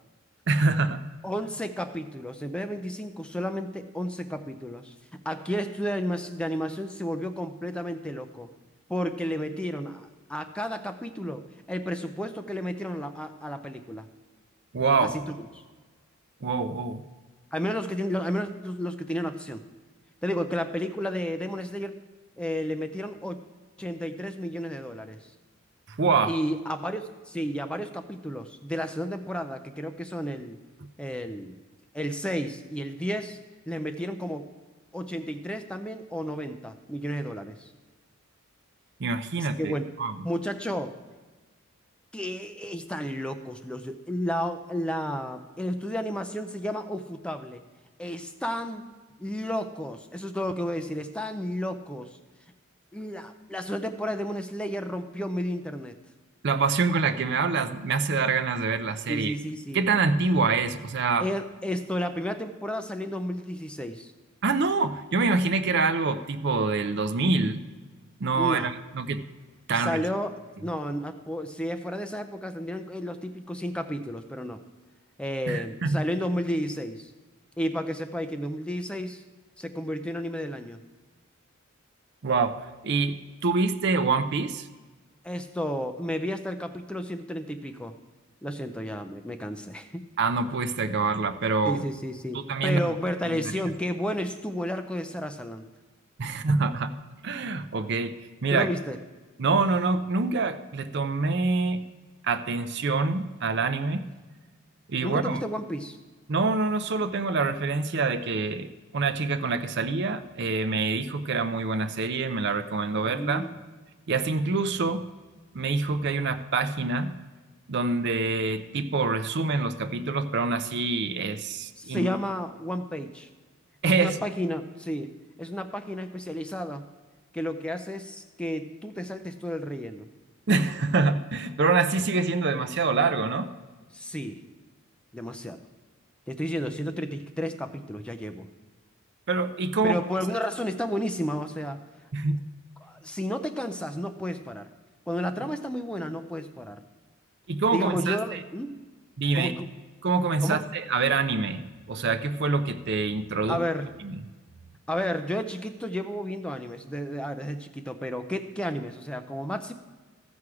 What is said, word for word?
once capítulos. En vez de veinticinco, solamente once capítulos. Aquí el estudio de, anima de animación se volvió completamente loco. Porque le metieron a, a cada capítulo el presupuesto que le metieron a la, a, a la película. Wow. Así todos. Wow, wow. Al menos los que, tienen, al menos los, los que tenían acción. Te digo que la película de Demon Slayer eh, le metieron ochenta y tres millones de dólares. Wow. Y a varios, sí, y a varios capítulos de la segunda temporada, que creo que son el, el, el seis y el diez, le metieron como ochenta y tres también o noventa millones de dólares. Imagínate. Así que bueno, wow. Muchacho, que están locos. Los, la, la, el estudio de animación se llama Ufotable. Están locos. Eso es todo lo que voy a decir. Están locos. La, la segunda temporada de Demon Slayer rompió medio internet. La pasión con la que me hablas me hace dar ganas de ver la serie. Sí, sí, sí, sí. ¿Qué tan antigua es? O sea... Esto, la primera temporada salió en dos mil dieciséis. Ah, no. Yo me imaginé que era algo tipo del dos mil. No, no. era... No, que tan... Salió... No, si fuera de esa época tendrían los típicos cien capítulos, pero no. Eh, salió en dos mil dieciséis. Y para que sepáis que en dos mil dieciséis se convirtió en anime del año. Wow. ¿Y tú viste One Piece? Esto, me vi hasta el capítulo ciento treinta y pico. Lo siento, ya me, me cansé. Ah, no pudiste acabarla, pero... Sí, sí, sí, sí. Tú también... Pero, Bertalesión, qué bueno estuvo el arco de Sarah Salland. Ok, mira... ¿Lo viste? No, no, no, nunca le tomé atención al anime. Y ¿Nunca bueno, te viste One Piece? No, no, no, solo tengo la referencia de que una chica con la que salía eh, me dijo que era muy buena serie, me la recomendó verla. Y hasta incluso me dijo que hay una página donde tipo resumen los capítulos, pero aún así es... Se llama One Page. Es, es una página, sí, es una página especializada que lo que hace es que tú te saltes todo el relleno. Pero aún así sigue siendo demasiado largo, ¿no? Sí, demasiado. Te estoy diciendo, ciento treinta y tres capítulos ya llevo. Pero, ¿y cómo? Pero por alguna razón está buenísima, o sea... Si no te cansas, no puedes parar. Cuando la trama está muy buena, no puedes parar. ¿Y cómo Digamos, comenzaste? Yo... ¿Mm? Dime, ¿Cómo, ¿cómo comenzaste ¿Cómo? a ver anime? O sea, ¿qué fue lo que te introdujo? A ver, a ver, yo de chiquito llevo viendo animes, desde, desde chiquito, pero ¿qué, qué animes? O sea, como máximo...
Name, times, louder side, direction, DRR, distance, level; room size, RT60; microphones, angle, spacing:
voice 1, 0.5-1.0 14.7-15.1 16.4-17.0 26.0-26.3 39.0-40.1 56.4-59.3 59.7-61.3 64.4-67.6 68.2-69.2 69.7-70.0 75.5-76.0 82.2-83.2 83.4-84.7 90.2-91.8 92.3-92.9 93.2-93.7 96.2-96.9 97.2-98.1 98.4-98.7 99.4-101.8 102.2-104.0 104.9-105.4 106.3-108.7 108.9-113.5 114.1-115.1 115.5-117.1 117.7-122.1 123.8-124.2 130.5-133.5 139.3-140.0 142.1-142.4 147.5-148.4 149.2-149.5 150.0-151.6 151.9-153.6 154.0-154.2, right 4 dB, 55° right, 11 dB, 0.5 m, -26 dB
voice 2, 1.2-5.0 5.3-8.5 8.9-14.1 15.0-15.2 15.5-15.6 17.5-19.6 20.2-22.0 22.4-23.4 23.8-25.3 26.3-30.6 31.0-31.6 31.9-33.4 33.7-34.5 34.9-37.7 39.4-39.9 40.2-41.0 42.1-47.6 48.0-48.8 49.2-52.2 52.9-56.0 59.1-59.8 60.2-60.4 61.2-64.1 68.3-68.7 69.7-74.6 75.2-77.1 77.6-79.2 79.6-80.8 85.2-87.9 88.4-90.0 91.6-95.7 98.5-99.0 105.0-106.0 113.0-113.6 121.8-123.3 123.8-125.1 125.4-126.8 127.3-130.1 133.9-134.4 135.1-135.6 136.3-138.5 139.8-141.8 142.8-144.7 145.1-146.8 147.7-148.7 149.3-149.7 150.4-150.6 153.5-153.9 154.9-159.7, equal, 5° left, 7 dB, 0.4 m, -32 dB
14.5 x 6.1 x 4.8 m, 1.3 s
head